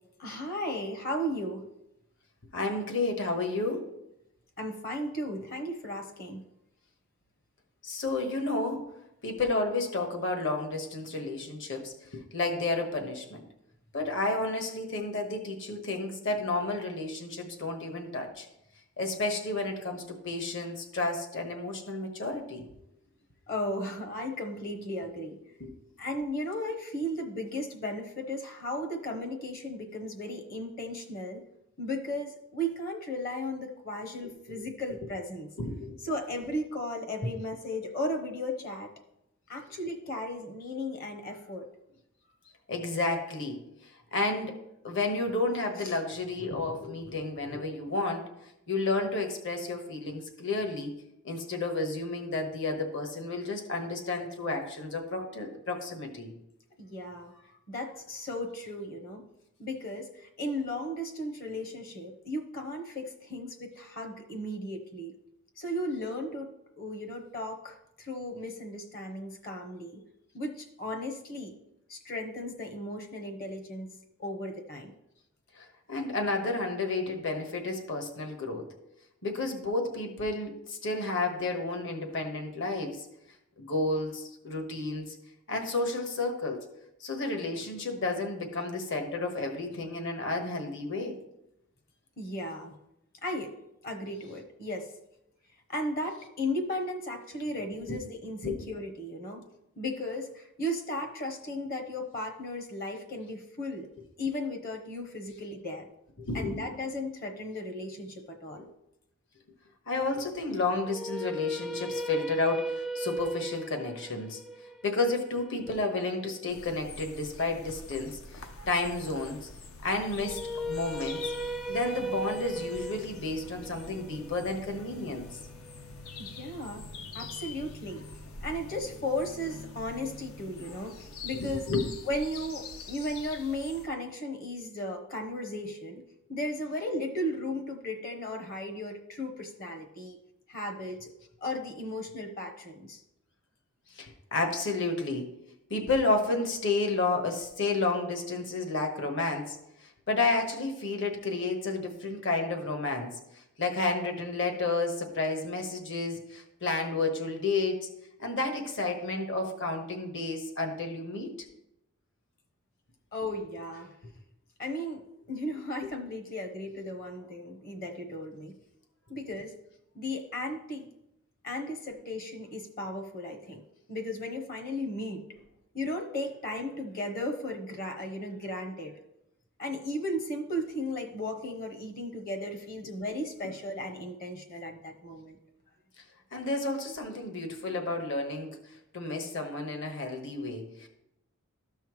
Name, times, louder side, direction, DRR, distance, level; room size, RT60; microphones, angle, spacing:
voice 1, 0.2-1.6 4.6-6.4 23.5-25.4 26.0-31.4 31.8-35.5 36.0-38.9 39.5-41.7 45.8-46.0 56.8-57.3 57.7-59.2 59.6-65.1 65.6-70.0 70.3-71.6 71.9-73.9 74.2-74.9 92.2-92.7 93.2-93.6 93.8-94.9 95.7-99.4 99.8-103.9 104.2-105.9 106.3-108.7 126.2-126.9 127.1-128.0 128.4-131.6 132.1-136.0 136.3-140.2 140.5-141.1 141.4-143.0 163.1-164.0 164.6-168.5 169.1-169.5 169.9-170.9 171.4-173.6 173.9-175.3 175.7-179.0 179.6-185.4, left 1 dB, 45° left, 5 dB, 0.9 m, -35 dB
voice 2, 2.5-3.9 7.8-8.8 9.2-13.4 13.9-18.5 19.0-22.6 25.6-25.7 35.6-36.0 42.7-43.6 44.1-48.3 48.7-50.9 51.2-56.3 75.5-78.7 79.2-83.1 83.6-85.1 85.5-86.6 87.0-91.2 97.9-98.0 98.4-98.7 106.2-106.6 109.9-114.4 114.8-119.5 119.8-121.3 121.7-125.3 131.5-131.9 143.9-145.3 145.7-153.1 153.6-157.9 158.2-161.3 186.3-188.6 188.9-190.9, left 3 dB, 60° left, 4 dB, 1.3 m, -31 dB
sound 1, 110.8-116.9 120.2-126.3, right 1 dB, ahead, 0.4 m, -37 dB
sound 2, 116.5-133.9, left 4 dB, 85° left, 0.8 m, -45 dB
13.0 x 5.6 x 3.1 m, 0.84 s
head